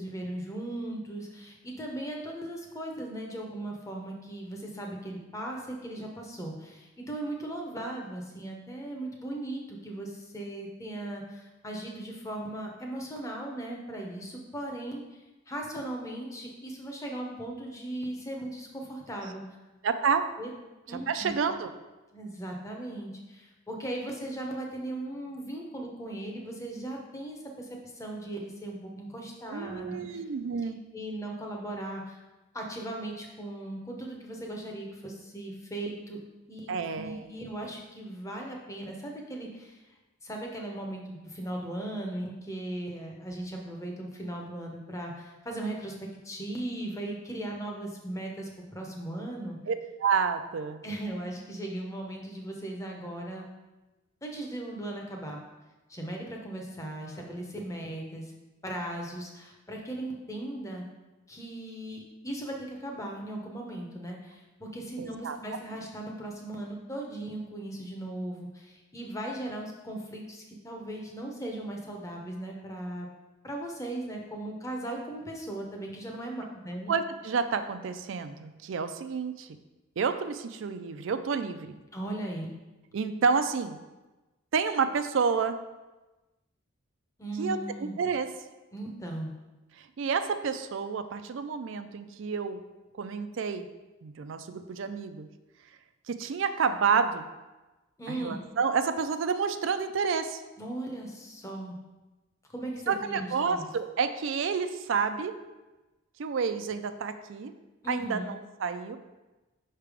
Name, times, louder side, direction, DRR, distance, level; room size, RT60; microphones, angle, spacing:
voice 1, 0.0-15.0 15.5-19.4 20.4-20.5 20.9-21.3 22.1-27.7 28.0-30.2 30.9-32.2 32.5-36.2 36.5-39.8 40.2-45.9 46.2-49.6 50.8-53.5 54.2-55.4 55.9-58.3 58.6-60.8 61.3-73.1 73.4-76.9 81.9-82.5 87.2-87.9 88.7-89.3 98.0-98.4 100.6-101.8 102.5-103.6 107.8-108.3, right 1 dB, 15° left, 0 dB, 0.8 m, -38 dB
voice 2, 19.8-20.3 21.1-21.7 29.5-30.8 36.7-37.2 49.7-49.8 50.0-50.8 65.0-65.4 76.9-79.5 80.0-81.7 82.9-83.8 84.5-85.6 87.4-88.3 90.0-92.6 93.0-93.7 94.0-95.3 96.1-97.3 98.1-100.4 102.9-105.4 106.2-107.5 107.9-109.0, right 5 dB, 65° right, 9 dB, 0.4 m, -29 dB
5.8 x 3.4 x 4.8 m, 1.1 s
head